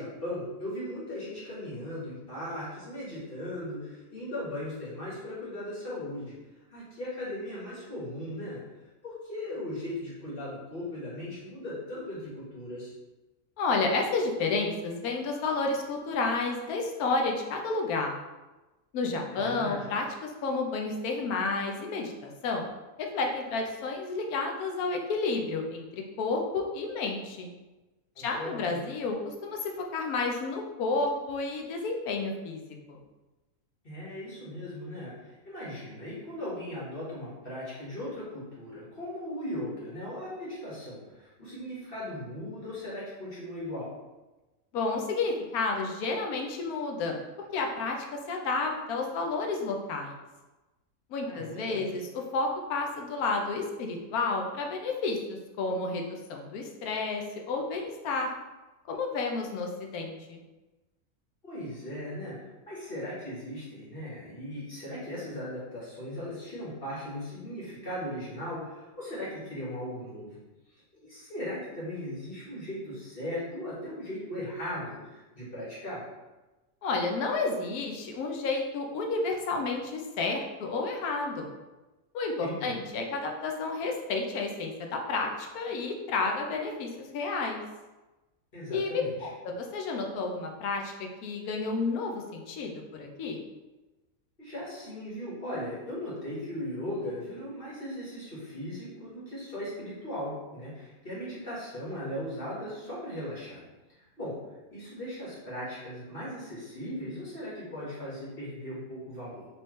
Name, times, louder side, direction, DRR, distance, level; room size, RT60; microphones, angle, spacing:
voice 1, 0.0-6.4 6.7-8.6 9.0-12.9 19.4-19.9 28.2-28.8 33.8-43.9 51.2-51.9 61.4-62.4 62.7-70.4 71.0-76.0 82.4-82.8 88.5-89.3 94.4-103.6 103.9-104.4 104.7-109.5, left 1 dB, 40° left, -8 dB, 1.7 m, -38 dB
voice 2, 13.6-18.1 18.9-22.7 23.0-27.5 28.2-32.6 32.9-33.0 44.7-47.2 47.5-48.0 48.3-50.2 51.1-55.2 55.6-58.3 58.9-60.4 76.8-81.5 82.1-87.6 88.7-90.9 91.2-93.4, left 3 dB, 85° left, 2 dB, 1.2 m, -31 dB
4.3 x 3.2 x 3.1 m, 1.1 s
omnidirectional pair, 1.5 m